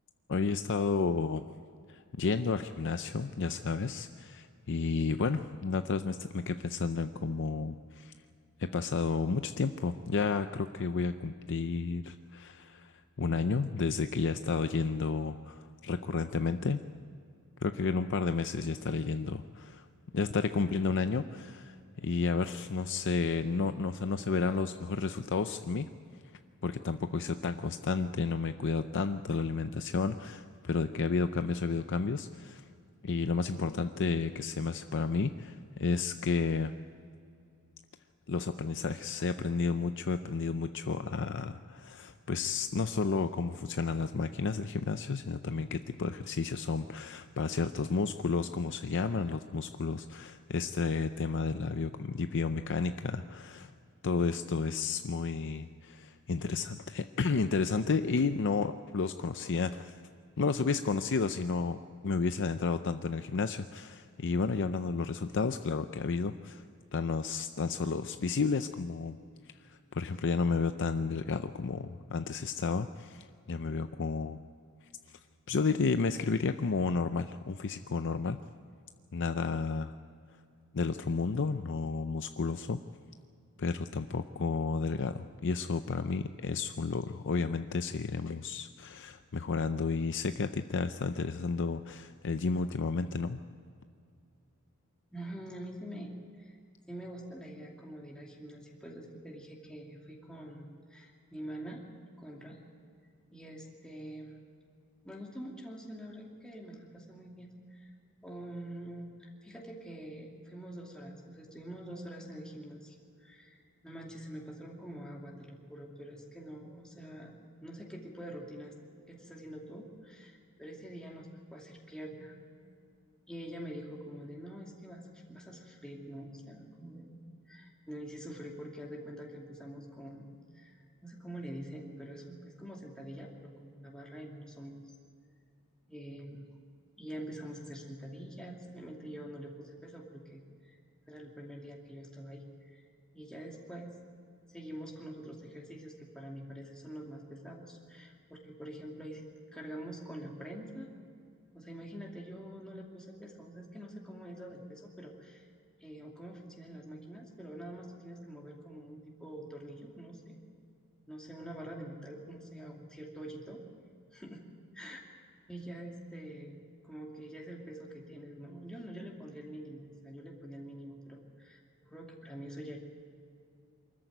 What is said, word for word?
Hoy he estado yendo al gimnasio, ya sabes, y bueno, la otra vez me, est- me quedé pensando en cómo he pasado mucho tiempo. Ya creo que voy a cumplir un año desde que ya he estado yendo recurrentemente. Creo que en un par de meses ya estaré yendo, ya estaré cumpliendo un año y a ver, no sé, no, no, o sea, no se verán los mejores resultados en mí, porque tampoco he sido tan constante, no me he cuidado tanto la alimentación, pero de que ha habido cambios, ha habido cambios. Y lo más importante que se me hace para mí es que los aprendizajes, he aprendido mucho, he aprendido mucho a, pues no solo cómo funcionan las máquinas del gimnasio, sino también qué tipo de ejercicios son para ciertos músculos, cómo se llaman los músculos, este tema de la bio- biomecánica, todo esto es muy interesante, interesante y no los conocía, no los hubiese conocido si no me hubiese adentrado tanto en el gimnasio. Y bueno, ya hablando de los resultados, claro que ha habido tan, los- tan solo visibles como, por ejemplo, ya no me veo tan delgado como antes estaba, ya me veo como, pues yo diría, me escribiría como normal, un físico normal, nada del otro mundo, no musculoso, pero tampoco delgado. Y eso para mí es un logro. Obviamente seguiremos mejorando y sé que a ti te ha estado interesando el gym últimamente, ¿no? Ujú, a mí sí me, sí me gusta la idea como de ir al gimnasio, pues ves que te dije que fui con mi mana, con Ra, y este, me gustó mucho, o sea, la verdad que me la pasé muy bien. Um, Fíjate que fuimos dos horas, o sea, estuvimos dos horas en el gimnasio. No manches, se me pasaron como agua, te lo juro, pero es que no, o sea, no sé qué tipo de rutinas estás haciendo tú, pero ese día nos tocó hacer pierna. Y ella me dijo como de, no, es que vas a, vas a sufrir, ¿no? O sea, como de, no, y sí sufrí porque haz de cuenta que empezamos con, no sé cómo le dicen, pero eso es, es como sentadilla, pero con la barra en los hombros. Eh, y ya empezamos a hacer sentadillas. Obviamente yo no le puse peso porque era el primer día que yo estaba ahí. Y ya después seguimos con los otros ejercicios que para mi parecer son los más pesados. Porque, por ejemplo, ahí sí cargamos con la prensa. O sea, imagínate, yo no le puse peso. O sea, es que no sé cómo es lo del peso, pero eh, o cómo funcionan las máquinas, pero nada más tú tienes que mover como un tipo tornillo, no sé, no sé, una barra de metal, no sé, a un cierto hoyito, y ya este, como que ya es el peso que tienes, ¿no? Yo no, yo le pondría el mínimo, o sea, yo le ponía el mínimo, pero te juro que para mí eso ya era.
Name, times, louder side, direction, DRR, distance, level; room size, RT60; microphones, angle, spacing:
voice 1, 0.3-1.4 1.9-8.1 8.6-16.8 17.6-19.9 20.1-25.9 26.6-32.7 33.0-36.7 38.3-53.7 54.0-60.0 60.4-66.6 66.9-69.2 69.6-74.4 75.5-78.4 79.1-79.9 80.7-82.8 83.6-93.4, left 4 dB, 55° left, 9 dB, 0.5 m, -32 dB
voice 2, 95.1-96.6 96.9-101.8 102.2-102.6 103.3-104.4 105.0-107.9 108.2-113.6 113.8-117.3 117.6-118.7 119.1-122.5 123.3-134.8 135.9-136.4 137.0-140.8 141.1-142.8 143.1-143.9 144.5-149.2 149.5-150.9 151.5-155.5 155.8-160.4 161.1-163.6 164.1-164.4 164.7-165.0 165.5-172.8, right 1 dB, 5° left, -2 dB, 2.6 m, -45 dB
24.0 x 14.0 x 9.2 m, 2.3 s
head